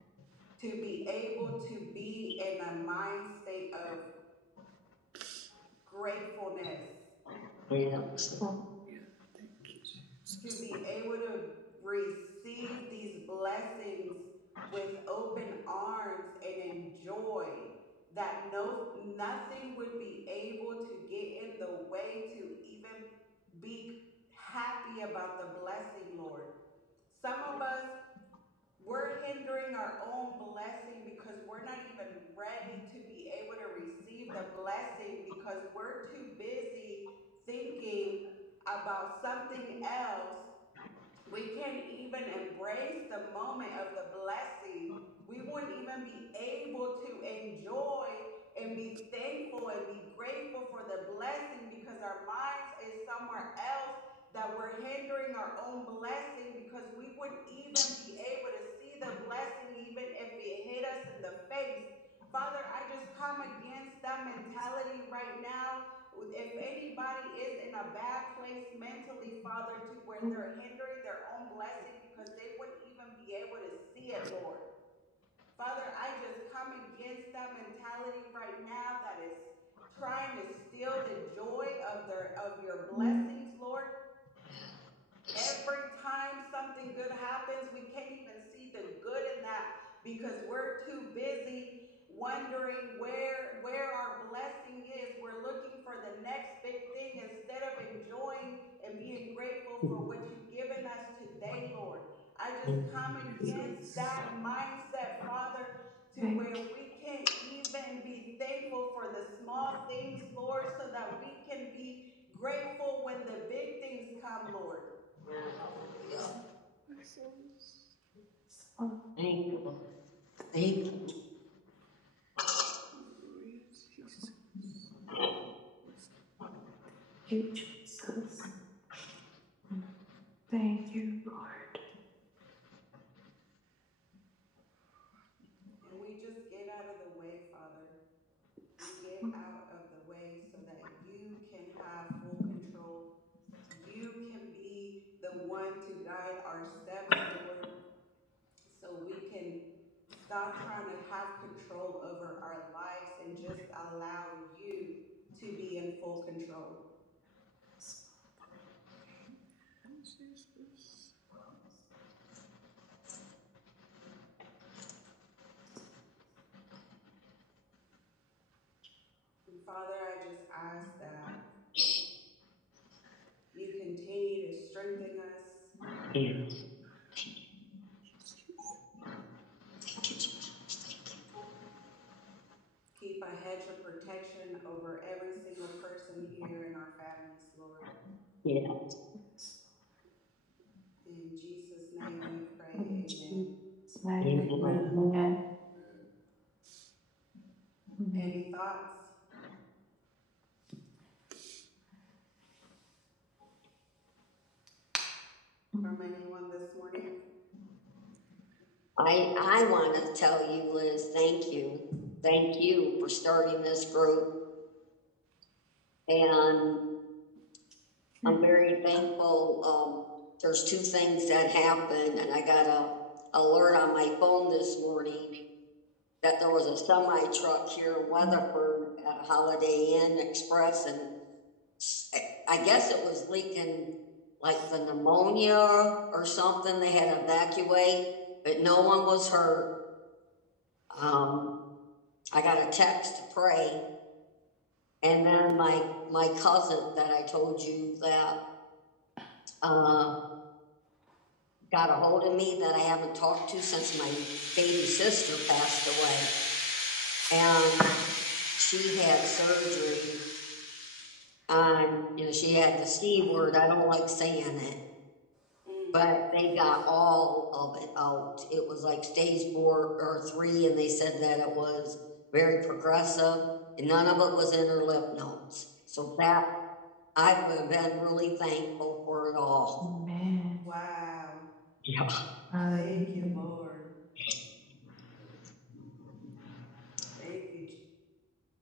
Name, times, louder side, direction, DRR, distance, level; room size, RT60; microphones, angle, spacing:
voice 1, 0.6-4.0 5.9-6.8 10.4-12.2 12.4-14.2 14.7-17.7 18.1-23.0 23.5-23.9 24.3-26.5 27.2-27.9 28.8-37.0 37.4-38.3 38.6-40.4 41.3-44.9 45.3-48.3 48.5-53.9 54.3-61.8 62.3-65.9 66.1-74.6 75.6-79.3 79.9-83.9 85.3-102.0 102.3-105.7 106.1-114.8 135.8-137.9 138.8-143.0 143.7-144.9 145.2-147.1 147.3-147.7 148.8-149.6 150.3-155.0 155.3-156.8 169.5-171.3 173.5-175.4 182.9-187.9 191.0-193.5 194.3-194.4 195.8-196.0 198.1-198.8 205.8-207.1 261.5-261.7 262.5-262.7 263.2-263.3 265.7-265.9 280.6-281.5 282.7-283.9 285.2-285.3 287.2-287.7, equal, 15° left, -4 dB, 1.2 m, -42 dB
voice 2, 5.1-5.5 8.9-10.6 57.7-57.9 103.2-104.0 116.2-116.4 116.9-117.9 122.9-124.3 124.7-124.9 125.3-125.4 125.8-126.1 134.9-135.2 143.7-143.8 153.5-153.7 159.1-159.4 159.8-161.1 176.8-177.2 178.2-178.4 194.3-195.2 196.6-196.9 201.3-201.7 217.4-217.5 225.3-225.4 234.5-234.7 240.9-241.2 287.0-287.2, right 7 dB, 85° right, 10 dB, 0.3 m, -51 dB
voice 3, 7.3-8.4 10.3-10.4 12.6-12.8 14.6-14.7 34.3-34.4 40.8-40.9 44.9-45.0 57.7-57.9 84.4-84.8 85.3-85.5 99.8-99.9 102.7-102.8 103.4-103.5 104.0-104.1 115.3-116.4 119.2-119.8 120.5-121.1 122.4-122.8 124.6-125.4 126.4-126.6 127.2-127.3 128.4-128.5 129.0-129.1 142.1-142.2 147.1-147.2 150.6-150.7 158.5-158.6 161.3-161.4 163.1-163.3 164.0-164.9 170.8-170.9 171.2-171.4 171.7-172.0 175.8-176.7 177.1-177.3 178.6-179.2 179.7-182.0 187.8-188.2 188.4-188.8 192.0-192.3 194.2-194.8 197.9-198.0 199.3-199.6 207.5-207.6 208.0-208.1 209.0-211.8 212.2-214.3 216.1-216.8 218.2-220.0 220.4-222.9 223.3-225.3 226.2-231.1 231.8-233.9 234.4-238.0 238.4-239.6 240.9-241.5 242.3-243.8 245.0-248.4 249.6-250.1 251.7-254.3 254.6-256.3 257.3-257.8 258.6-260.2 261.5-264.8 265.9-271.9 272.3-273.4 273.8-275.6 275.9-276.5 277.2-279.8 281.8-282.2 284.2-284.4 284.9-285.2 285.7-287.3, left 2 dB, 85° left, 7 dB, 0.6 m, -28 dB
voice 4, 83.0-83.3 106.2-106.4 116.2-116.3 118.5-119.0 127.3-128.5 128.9-129.1 129.7-129.8 130.5-131.7 138.8-138.9 139.2-139.4 157.8-157.9 189.4-189.5 192.7-193.0 193.3-193.4 193.9-195.5 198.0-198.3 205.7-206.0 218.2-218.4 218.9-219.0 228.2-228.3 249.2-249.3 257.2-257.3 257.8-257.9 279.8-280.6 282.5-283.4, equal, 5° right, 0 dB, 0.3 m, -34 dB
sound 1, 253.3-261.2, left 2 dB, 65° left, 1.0 m, -35 dB
7.3 x 6.4 x 2.4 m, 1.2 s
head